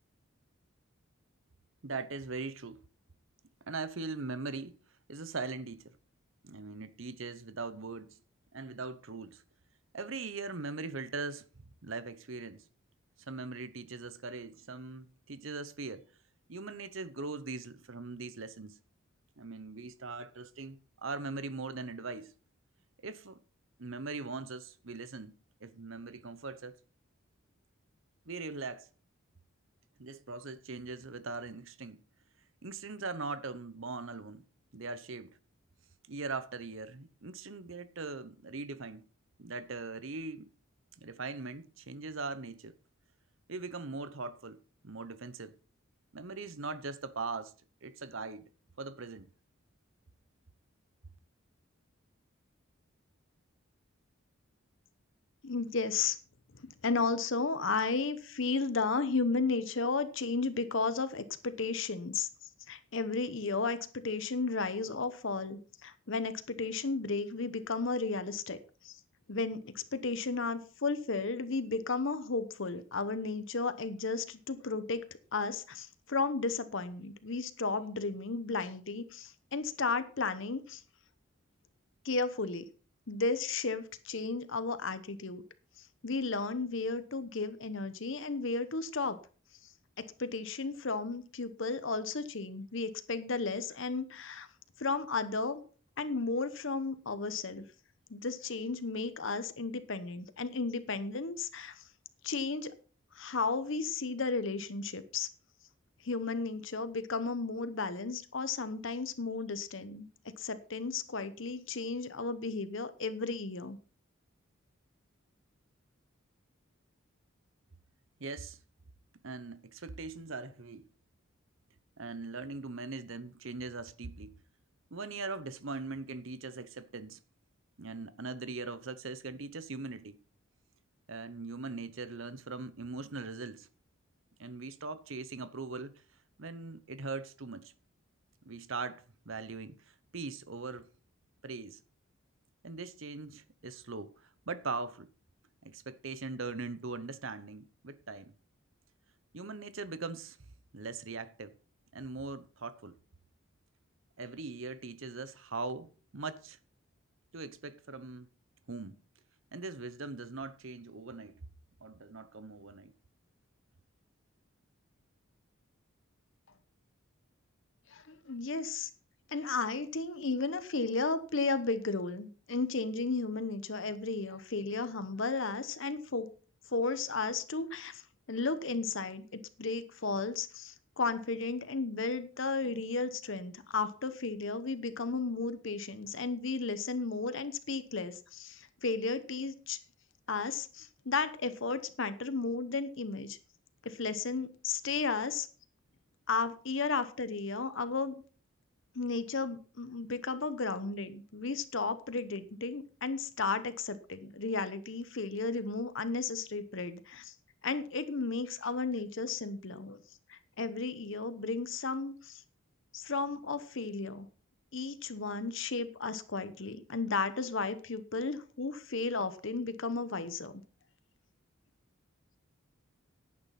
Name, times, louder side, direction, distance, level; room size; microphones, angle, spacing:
voice 1, 1.8-2.8 3.6-4.8 5.1-6.0 6.4-8.2 8.5-9.4 9.9-11.4 11.8-12.6 13.3-16.1 16.5-18.8 19.4-22.3 23.0-23.4 23.8-25.3 25.6-26.8 28.3-28.9 30.0-32.0 32.6-34.4 34.7-35.4 36.1-39.0 39.4-40.5 41.0-42.8 43.5-45.5 46.1-47.5 47.8-48.4 48.8-49.3 118.2-118.6 119.2-120.9 122.0-124.3 124.9-127.2 127.8-130.2 131.1-133.7 134.4-135.9 136.4-137.7 138.4-139.8 140.1-140.9 141.4-141.8 142.6-145.1 145.6-148.3 149.3-150.4 150.7-151.6 151.9-153.0 154.2-156.6 157.3-158.3 158.7-159.0 159.5-161.4 161.8-162.9, right 3 dB, 70° right, 1.0 m, -40 dB
voice 2, 55.4-56.2 56.5-62.3 62.7-68.6 68.8-68.9 69.3-75.0 75.3-80.8 82.0-82.6 83.1-85.4 86.0-89.2 90.0-94.5 94.8-95.6 96.0-97.6 98.1-101.8 102.2-102.7 103.1-105.3 106.0-113.8 167.9-168.9 169.3-176.3 176.7-178.0 178.3-189.8 190.3-193.4 193.8-195.5 196.3-198.2 198.9-207.3 207.6-210.0 210.3-212.4 212.9-214.3 214.7-220.5, left 4 dB, 65° left, 0.9 m, -34 dB
11.0 x 8.7 x 5.8 m
head